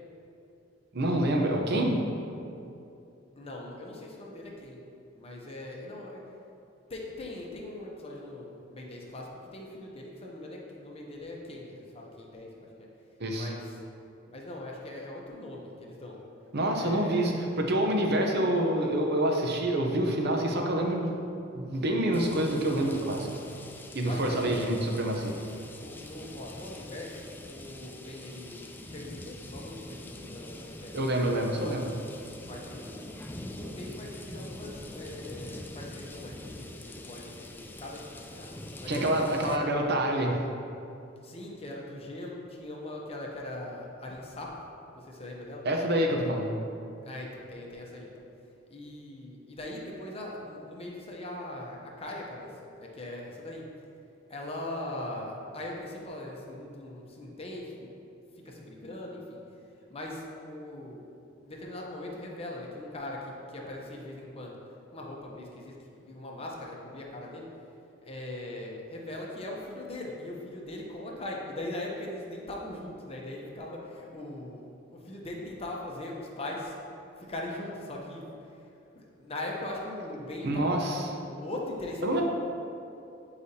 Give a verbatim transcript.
Não lembro. É o Ken? Não, eu não sei se o nome dele é Ken, mas é. Não, tem, tem, tem um episódio do Ben dez clássico que tem um filho dele que, se não me engano, é, o nome dele é Ken. Eles falam Ken dez, acho que é. Isso. Mas, mas não, acho que é, é outro nome que eles dão. Nossa, eu não vi isso. Porque o Omniverse eu, eu, eu assisti, eu vi o final, assim, só que eu lembro bem menos coisas do que eu vi no clássico. E do Força Legítima de Supremacia. Eu lembro, eu lembro, eu lembro. Tinha aquela, aquela garota alien. Sim, que era do gelo. Tinha uma que era, que era alien sapo. Não sei se você lembra dela. Essa daí que eu tô falando. Ah, então tem, tem essa aí. E, e daí depois, a, no meio disso aí, a, a Kaia, é que é essa daí. Ela... Aí ao princípio ela não, não se entende, fica se brigando, enfim. Mas o determinado momento revela, né, que um cara que, que aparece de vez em quando, uma roupa meio esquisita e uma máscara que cobria a cara dele, é, revela que é o filho dele, e o filho dele com a Kai. E daí na época eles nem estavam juntos, né? E daí ficava, o, o filho dele tentava fazer os pais ficarem juntos, só que na época eu acho que o Ben. Nossa! O outro interessante.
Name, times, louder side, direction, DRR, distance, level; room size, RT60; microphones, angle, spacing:
voice 1, 0.9-2.0 13.2-13.5 16.5-21.2 21.5-23.3 23.9-25.4 30.9-31.9 38.9-40.4 45.6-46.5 80.4-81.1 82.0-82.2, right 1 dB, 60° right, 1 dB, 0.7 m, -27 dB
voice 2, 3.4-4.9 5.1-6.2 6.9-12.7 13.3-13.8 14.3-16.2 16.8-17.2 24.0-24.5 25.8-28.6 28.9-31.9 32.5-32.9 33.3-38.5 38.8-39.6 41.2-44.5 44.9-45.6 47.0-48.2 48.7-52.5 52.8-53.6 54.3-57.9 58.4-59.4 59.9-61.0 61.4-64.6 64.9-65.8 66.0-67.4 68.0-76.8 77.2-78.7 78.9-82.2, left 1 dB, 30° left, -2 dB, 0.8 m, -40 dB
sound 1, 22.1-39.6, left 1 dB, 10° left, 0.3 m, -44 dB
8.2 x 4.9 x 2.8 m, 2.7 s
head